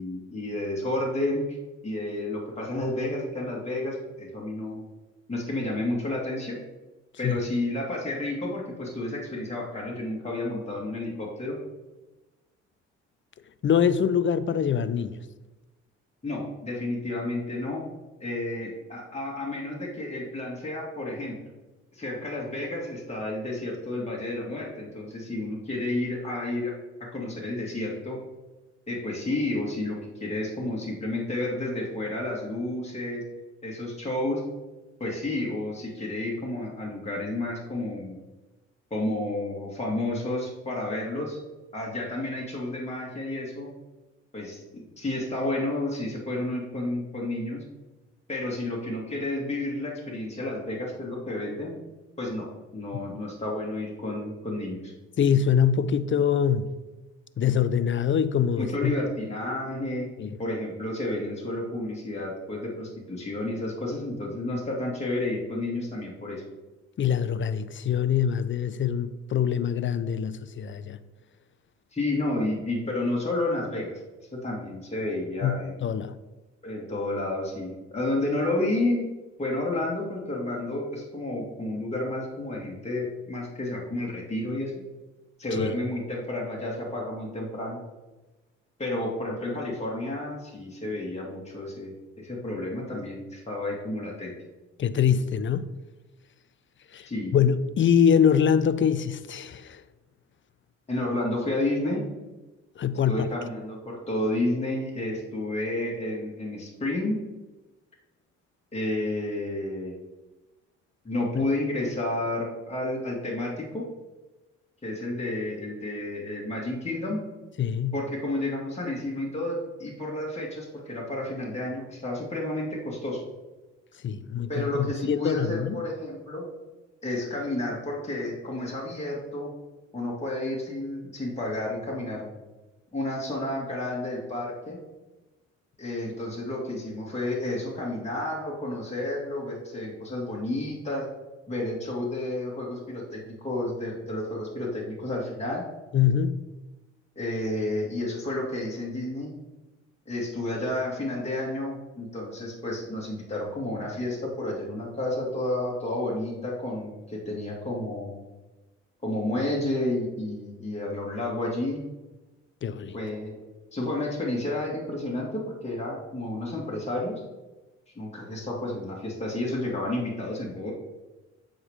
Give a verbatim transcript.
y de desorden y de lo que pasa en Las Vegas, se queda en Las Vegas, eso a mí no, no es que me llame mucho la atención, pero Sí. sí la pasé rico porque pues tuve esa experiencia bacana, yo nunca había montado en un helicóptero, No es un lugar para llevar niños. no, definitivamente no, eh, a, a- a menos de que el plan sea, por ejemplo, cerca de Las Vegas está el desierto del Valle de la Muerte, entonces si uno quiere ir a ir a conocer el desierto, eh, pues sí, o si lo que quiere es como simplemente ver desde fuera las luces, esos shows, pues sí, o si quiere ir como a, a lugares más como, como famosos para verlos, allá también hay shows de magia y eso, pues sí está bueno, sí se puede uno ir con, con niños, pero si lo que uno quiere es vivir la experiencia de Las Vegas, que es lo que venden, pues no, no, no está bueno ir con, con niños. Sí, suena un poquito desordenado y como Mucho este. libertinaje, Sí. por ejemplo, se ve en el suelo publicidad pues de prostitución y esas cosas, entonces no está tan chévere ir con niños también por eso. Y la drogadicción y demás debe ser un problema grande en la sociedad allá, Sí, no, y, y- pero no solo en Las Vegas, eso también se veía en, todo lado. en todo lado, sí. A donde no lo vi fue en Orlando, porque Orlando es como, como un lugar más como de gente, más que sea como el retiro y eso. Se duerme Sí. muy temprano, allá se apaga muy temprano. Pero, por ejemplo, en California sí se veía mucho ese, ese problema, también estaba ahí como latente. Qué triste, ¿no? Sí, Bueno, ¿y en Orlando qué hiciste? en Orlando fui a Disney, ¿A cuál estuve parque? caminando por todo Disney, estuve en, en Spring, eh, no pude ingresar al, al temático, que es el de, el de el Magic Kingdom, Sí. porque como llegamos tan encima y todo, y por las fechas, porque era para final de año, estaba supremamente costoso. Sí, muy Pero caro, lo como que sí cien pude dólares, hacer, ¿no? por ejemplo, es caminar porque como es abierto, uno puede ir sin, sin pagar y caminar una zona grande del parque. Eh, entonces lo que hicimos fue eso, caminarlo, conocerlo, ver, se ven cosas bonitas, ver el show de juegos pirotécnicos, de, de los juegos pirotécnicos al final. Ujú. Eh, y eso fue lo que hice en Disney. Estuve allá a final de año, entonces pues nos invitaron como a una fiesta por allá en una casa toda, toda bonita con, que tenía como, como muelle y, y- y había un lago allí. Qué bonito. Fue, eso fue una experiencia impresionante porque era como unos empresarios. Nunca había estado pues en una fiesta así, eso llegaban invitados en boda.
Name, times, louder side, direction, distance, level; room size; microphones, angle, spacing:
voice 1, 0.0-1.5 1.8-4.8 5.3-6.6 7.2-11.6 16.2-17.8 18.2-21.4 21.9-26.7 27.1-28.2 28.9-33.2 33.6-34.4 35.0-38.2 38.9-41.4 41.7-43.7 44.3-47.6 48.3-51.7 52.2-52.5 52.7-54.9 58.6-60.1 60.4-66.4 71.9-74.0 74.3-75.8 76.6-79.1 79.4-84.7 85.4-87.8 88.8-94.3 97.1-97.3 100.9-102.0 103.1-107.2 108.7-110.0 111.0-113.8 114.8-117.2 117.9-123.2 124.5-126.5 127.0-129.5 129.9-132.3 132.9-134.8 135.8-141.1 141.5-145.6 147.2-149.3 150.1-158.1 159.0-161.8 162.9-163.4 163.7-167.2 168.0-170.7, left 1 dB, 20° left, 2.2 m, -31 dB
voice 2, 13.6-15.2 55.2-56.7 57.4-58.9 60.2-60.4 67.0-71.0 75.4-76.2 85.5-85.7 94.8-95.7 96.9-99.8 102.8-103.3 117.6-118.0 124.0-125.8 145.9-146.4 162.6-163.0, left 8 dB, 35° left, 0.5 m, -24 dB
7.8 x 5.1 x 3.6 m
hypercardioid pair, 50°, 35 cm